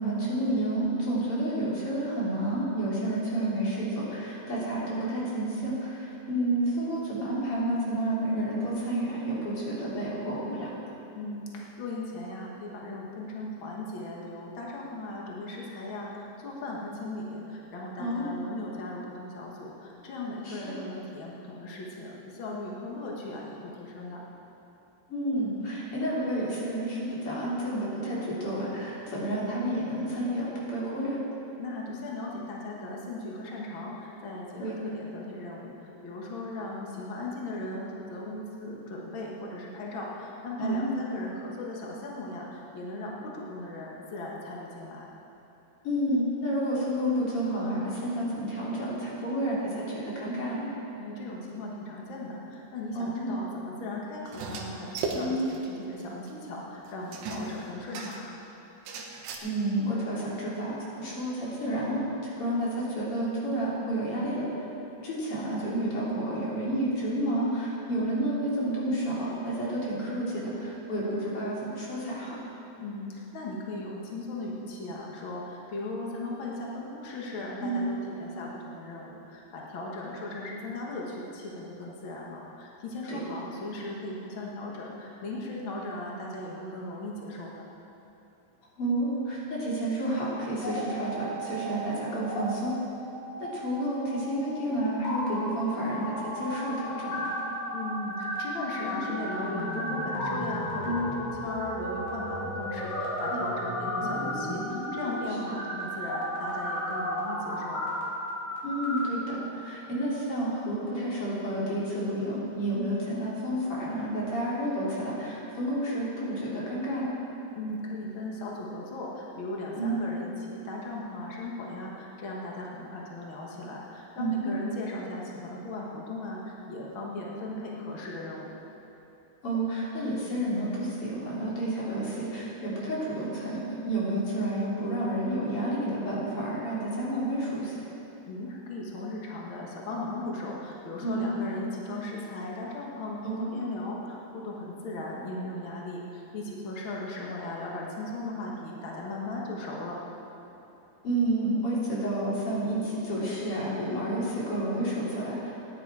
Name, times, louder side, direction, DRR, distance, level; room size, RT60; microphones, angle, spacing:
voice 1, 0.0-10.8 18.0-18.4 20.4-20.7 25.1-31.2 34.6-34.8 40.6-40.9 45.8-50.7 52.9-53.3 55.1-55.4 59.4-62.0 62.4-64.5 65.0-72.4 77.6-77.9 83.1-83.2 88.8-92.7 93.4-97.3 100.8-101.1 105.4-105.5 108.6-117.1 119.8-120.0 124.2-124.5 129.4-137.8 141.0-141.4 143.2-143.6 151.0-155.4, right 1 dB, 35° left, -7 dB, 3.5 m, -30 dB
voice 2, 11.1-24.2 31.6-45.1 51.0-58.3 72.8-87.7 97.7-107.9 117.5-128.6 138.2-150.0, left 2 dB, 85° left, -3 dB, 1.1 m, -37 dB
sound 1, 54.3-55.7 56.0-56.1 56.3-56.4 57.1-58.3 58.9-59.4, right 5 dB, 80° right, 3.3 m, -36 dB
sound 2, 90.5-91.9 92.2-92.4 93.0-109.0, equal, 55° left, 3.8 m, -34 dB
18.0 x 10.0 x 4.9 m, 3.0 s
omnidirectional pair, 4.9 m